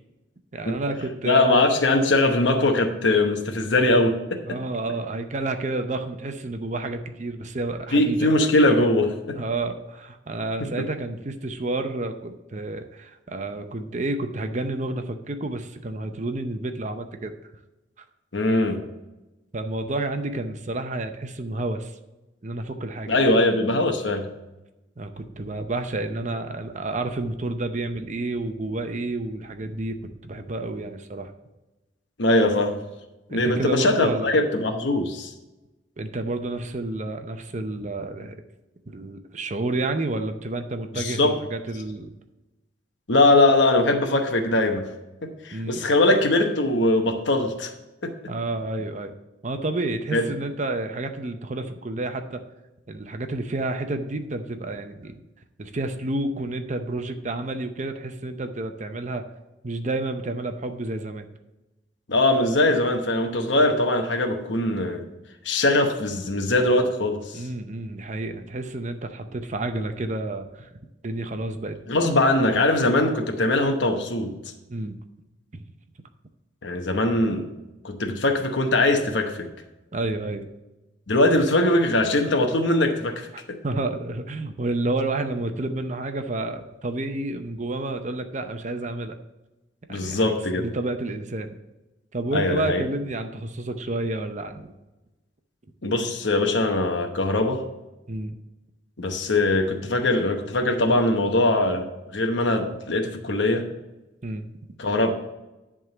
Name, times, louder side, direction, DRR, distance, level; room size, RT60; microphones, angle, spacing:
voice 1, 0.5-1.6 4.5-8.3 9.4-17.3 19.5-21.9 22.4-23.2 25.0-31.3 33.3-34.3 36.0-38.4 38.9-42.1 45.5-46.0 48.3-49.1 49.4-52.4 52.9-55.2 55.6-59.2 59.6-61.3 67.3-70.7 71.0-72.0 74.7-75.0 75.5-75.6 79.9-80.5 83.6-89.1 89.9-91.6 92.1-94.7 98.1-98.3 104.2-104.8, right 2 dB, 40° right, 7 dB, 0.7 m, -30 dB
voice 2, 1.2-4.4 7.9-9.4 18.3-18.8 23.1-24.3 32.2-32.8 33.3-35.3 40.9-41.4 43.1-44.8 45.2-47.7 48.0-48.1 50.1-50.3 62.1-65.0 65.4-67.4 71.9-74.3 76.6-77.5 77.8-79.5 81.1-83.6 89.9-90.7 92.3-92.8 95.8-97.6 99.0-101.9 102.1-103.7 104.8-105.1, left 2 dB, 70° left, 4 dB, 1.0 m, -21 dB
11.0 x 3.7 x 6.7 m, 1.0 s
head